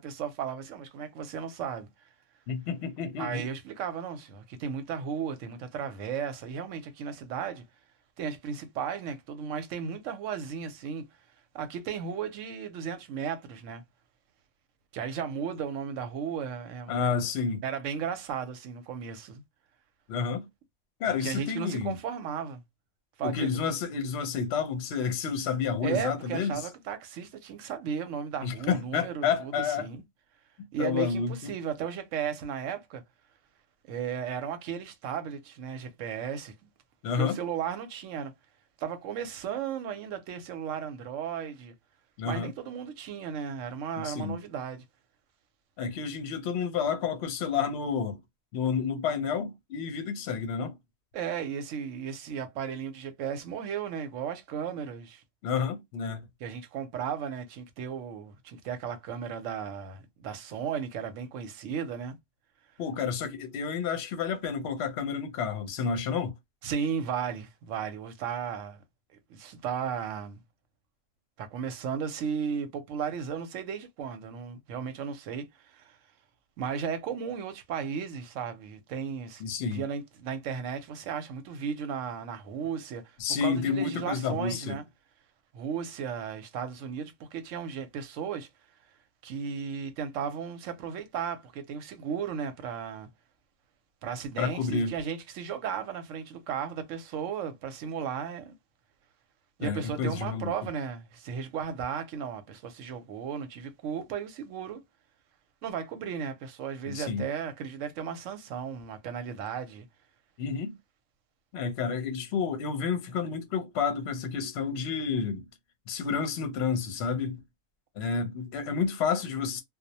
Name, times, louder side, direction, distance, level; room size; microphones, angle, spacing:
voice 1, 0.0-1.9 3.2-7.6 8.2-11.0 11.5-13.8 14.9-17.2 17.6-19.4 21.1-22.6 23.2-23.6 25.8-30.0 30.7-33.0 33.9-36.5 37.1-38.3 38.8-41.7 42.2-44.8 51.1-55.2 56.4-62.2 66.6-68.8 69.3-70.4 71.4-76.0 76.6-84.8 85.5-88.5 89.2-93.1 94.0-98.5 99.6-104.8 105.6-109.9, right 7 dB, 80° right, 0.9 m, -35 dB
voice 2, 2.5-3.5 16.9-17.6 20.1-20.4 21.0-21.9 23.2-26.6 28.4-29.9 30.8-31.5 37.0-37.4 42.2-42.5 44.0-44.4 45.8-48.2 48.5-50.7 55.4-56.2 62.8-66.3 79.4-79.8 83.2-84.8 94.4-94.9 99.6-100.5 106.9-107.3 110.4-110.7 111.5-115.4 115.9-117.4 118.0-119.6, left 6 dB, 65° left, 0.8 m, -30 dB
2.3 x 2.0 x 2.7 m
omnidirectional pair, 1.3 m